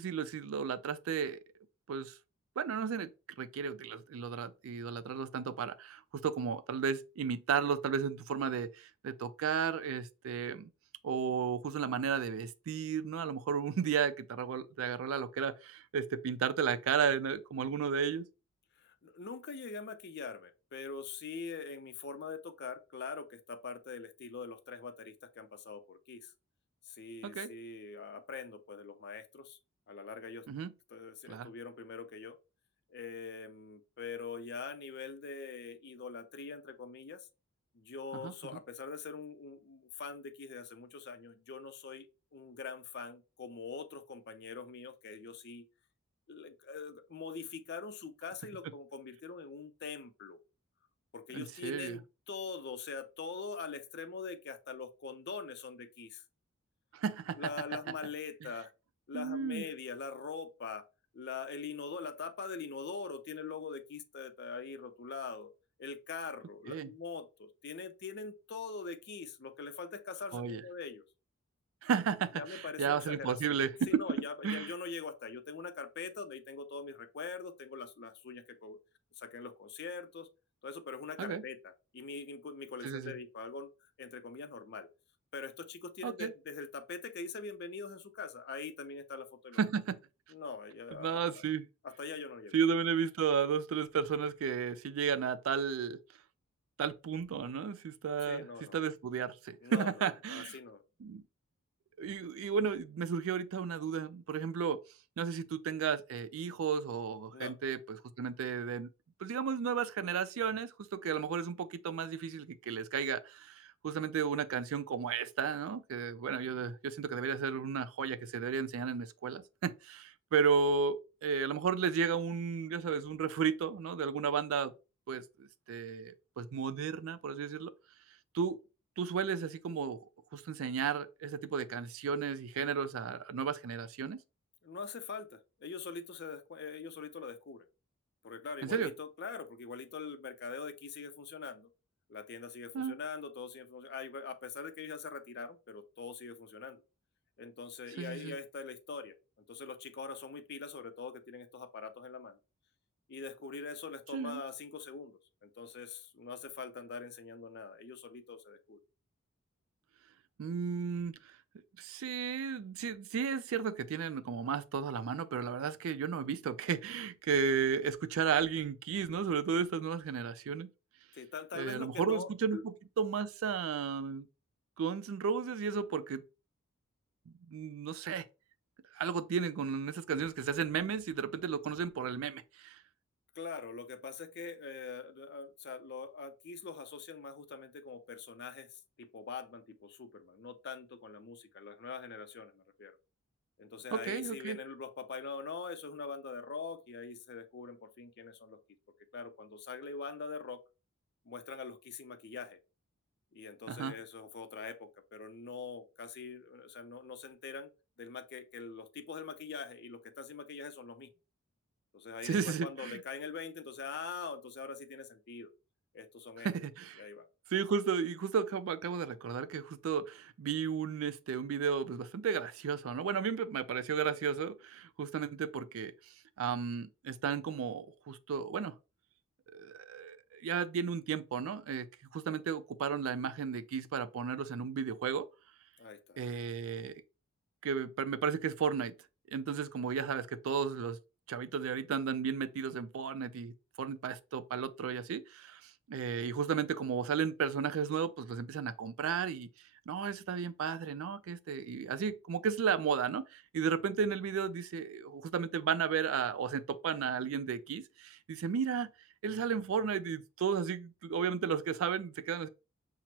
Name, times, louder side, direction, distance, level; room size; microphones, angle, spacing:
voice 1, 0.0-1.4 1.9-2.1 2.6-3.1 3.4-10.7 11.0-18.3 27.2-27.5 30.5-30.7 31.3-31.5 38.2-38.3 51.3-52.0 56.9-57.5 59.1-59.7 66.7-66.9 70.3-70.6 71.8-74.0 74.4-74.7 81.2-81.4 82.8-83.1 86.0-86.3 89.6-90.0 90.9-91.6 92.5-96.0 96.8-98.5 98.7-100.6 101.0-101.2 102.0-104.8 105.2-108.9 109.2-124.7 125.1-127.7 128.3-128.6 129.0-130.0 130.3-134.2 138.6-138.9 142.7-142.9 148.0-148.3 154.1-154.4 160.4-161.2 161.8-170.7 171.5-174.3 174.8-176.2 177.3-178.2 178.9-182.8 193.9-194.6 203.7-203.9 212.2-213.0 216.4-217.0 217.5-225.9 226.4-228.8 229.5-231.9 232.1-235.3 236.2-237.0 237.6-239.0 239.3-241.0 241.3-249.5 249.9-258.9 259.2-262.5, right 6 dB, 75° right, 0.3 m, -34 dB
voice 2, 18.8-26.3 26.9-29.6 29.9-30.5 30.9-32.4 32.9-37.3 37.7-42.1 42.3-45.6 46.3-50.4 51.1-56.2 57.3-58.7 59.1-60.8 61.1-65.5 65.8-71.0 72.3-73.6 73.9-78.8 79.2-80.3 80.6-84.9 85.3-89.6 90.3-91.4 91.8-92.6 98.2-98.8 99.6-100.8 107.3-107.6 134.6-137.7 138.2-141.7 142.1-146.8 147.4-149.1 149.5-152.4 153.1-158.8 171.1-172.6 183.4-193.0 193.6-198.6 199.1-200.6 201.3-202.6 203.3-207.7 208.0-211.1 211.9-215.5 215.9-216.5 217.0-217.3 235.8-236.2, left 5 dB, 50° left, 0.5 m, -43 dB
5.9 x 2.0 x 2.8 m
head